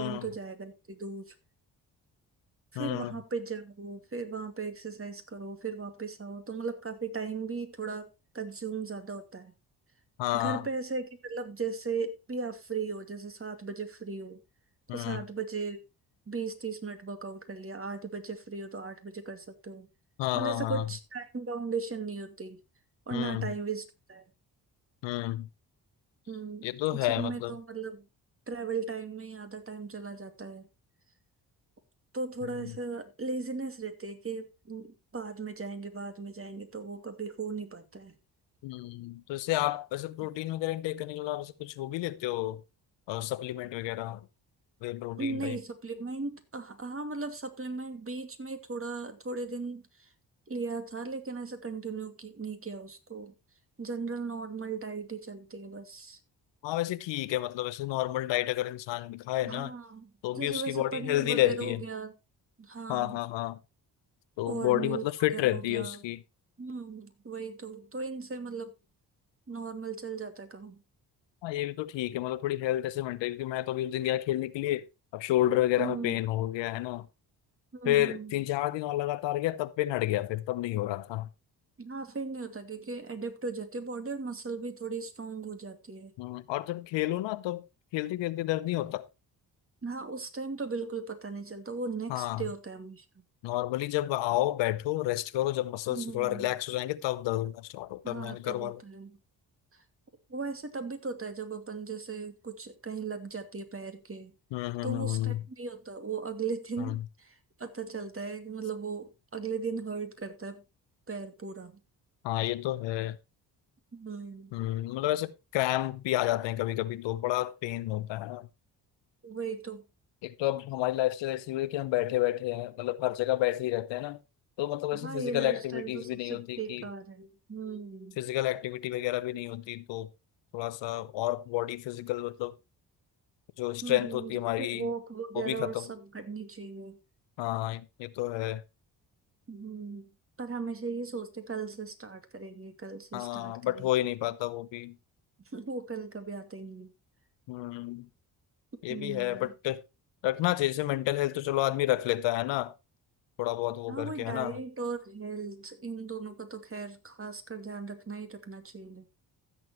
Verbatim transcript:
कौन तो हाँ जाएगा इतनी दूर। फिर वहां हाँ पे जाओ, फिर वहां पे एक्सरसाइज करो, फिर वापस आओ, तो मतलब काफी टाइम भी थोड़ा कंज्यूम ज्यादा होता है। घर पे हाँ। ऐसे है कि मतलब जैसे भी आप फ्री हो, जैसे सात बजे फ्री हो तो हम्म। सात बजे बीस तीस मिनट वर्कआउट कर लिया, आठ बजे फ्री हो तो आठ बजे कर सकते हो। हाँ मतलब हाँ ऐसा हाँ। कुछ टाइम बाउंडेशन नहीं होती और ना हम्म टाइम वेस्ट होता है। हम्म। ये तो हम्म है जिम में तो मतलब। मतलब ट्रेवल टाइम में ही आधा टाइम चला जाता है, तो थोड़ा हम्म ऐसा लेजीनेस रहती है कि बाद में जाएंगे बाद में जाएंगे, तो वो कभी हो नहीं पाता है। हम्म, तो जैसे आप ऐसे प्रोटीन वगैरह इनटेक करने के लिए आप ऐसे कुछ वो भी लेते हो, सप्लीमेंट वगैरह, वे प्रोटीन नहीं टाइप? सप्लीमेंट, हाँ मतलब सप्लीमेंट बीच में थोड़ा थोड़े दिन लिया था, लेकिन ऐसा कंटिन्यू की, नहीं किया उसको। जनरल नॉर्मल डाइट ही चलती है बस। हाँ वैसे ठीक है, मतलब वैसे नॉर्मल डाइट अगर इंसान भी खाए ना हाँ तो भी जैसे उसकी वैसे बॉडी पनीर हेल्दी वगैरह रहती हो है। गया। हाँ हाँ हाँ। हाँ, तो और बॉडी मतलब मूंग फिट वगैरह हो रहती है गया। उसकी। हम्म वही तो तो इनसे मतलब नॉर्मल चल जाता है काम। हाँ ये भी तो ठीक है, मतलब थोड़ी हेल्थ ऐसे मेंटेन, क्योंकि मैं तो अभी उस दिन गया खेलने के लिए, अब शोल्डर वगैरह में पेन हम्म हो गया है ना। फिर हम्म तीन चार दिन और लगातार गया तब पेन हट गया, फिर तब नहीं हो रहा था। हाँ फिर नहीं होता क्योंकि एडेप्ट हो जाती है बॉडी और मसल भी थोड़ी स्ट्रांग हो जाती है। हम्म, और जब खेलो ना तब खेलते खेलते दर्द नहीं होता। हाँ उस टाइम तो बिल्कुल पता नहीं चलता, वो नेक्स्ट डे हाँ, होता है हमेशा। नॉर्मली जब आओ बैठो रेस्ट करो, जब मसल्स थोड़ा हम्म रिलैक्स हो जाएंगे तब दर्द होना स्टार्ट होता है, हाँ मैंने तब करवा लो। होता है। वो ऐसे तब भी तो होता है जब अपन जैसे कुछ कहीं लग जाती है पैर के, हम्म तो हम्म वो उस टाइम हम्म नहीं होता, वो अगले दिन हम्म पता चलता है कि मतलब वो अगले दिन हर्ट करता है पैर पूरा। हाँ ये तो है। हम्म हम्म, मतलब ऐसे क्रैम्प भी आ जाते हैं कभी कभी, तो बड़ा पेन होता है ना। वही तो। एक तो अब हमारी लाइफस्टाइल ऐसी हुई है कि हम बैठे बैठे हैं, मतलब हर जगह बैठे ही रहते हैं ना, तो मतलब ऐसे हाँ ये फिजिकल लाइफस्टाइल तो एक्टिविटीज भी नहीं सबसे होती कि बेकार है। हम्म फिजिकल एक्टिविटी वगैरह भी नहीं होती, तो थोड़ा सा और बॉडी फिजिकल मतलब जो स्ट्रेंथ होती है हम्म हमारी वॉक वो भी वगैरह और खत्म। सब करनी चाहिए। हाँ ये तो है। हम्म पर हमेशा ये सोचते कल से स्टार्ट करेंगे, कल से स्टार्ट हाँ बट हो ही करेंगे। नहीं पाता वो भी। वो कल कभी आता ही नहीं। हम्म, ये भी है हम्म बट रखना चाहिए, जैसे मेंटल हेल्थ तो चलो आदमी रख लेता है ना, थोड़ा बहुत वो हाँ वो करके है ना। डाइट और हेल्थ इन दोनों का तो खैर खास कर ध्यान रखना ही रखना चाहिए।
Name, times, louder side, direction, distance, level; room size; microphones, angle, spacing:
voice 1, 0.0-1.3 2.7-8.1 8.3-9.5 10.3-14.4 14.9-15.8 16.3-19.9 20.3-22.6 23.1-24.2 26.3-26.7 26.9-28.1 28.5-30.7 32.1-38.1 45.2-50.1 50.5-53.3 53.8-56.2 59.4-62.1 62.6-63.2 64.4-65.1 65.3-66.0 66.6-68.7 69.5-70.8 75.8-76.2 77.7-78.3 81.8-86.1 89.8-93.0 95.9-96.5 98.0-99.2 100.3-104.3 104.8-110.6 111.1-111.8 113.9-114.5 119.2-119.8 124.9-128.2 133.8-137.0 139.5-140.1 140.4-143.9 145.5-146.9 148.9-149.5 153.9-159.1, right 4 dB, 30° right, 2.4 m, -37 dB
voice 2, 2.7-3.2 10.2-10.7 14.9-15.2 20.2-20.8 23.1-23.5 25.0-25.5 26.6-27.6 32.6-32.7 38.6-42.6 43.1-44.3 44.8-45.6 56.6-59.7 60.2-61.8 62.9-63.6 64.4-66.2 71.4-74.9 75.1-77.1 77.8-81.3 86.2-87.6 87.9-89.1 92.1-92.4 93.4-98.8 104.5-105.4 106.8-107.0 112.2-113.2 114.5-118.5 120.2-124.2 124.6-126.8 128.2-130.1 130.5-132.5 133.6-134.9 135.3-135.9 137.4-138.6 143.1-145.0 147.5-148.1 148.8-149.8 150.2-152.7 153.4-154.6, left 15 dB, 85° left, 0.8 m, -30 dB
15.5 x 7.1 x 3.0 m
supercardioid pair, 60°, 43 cm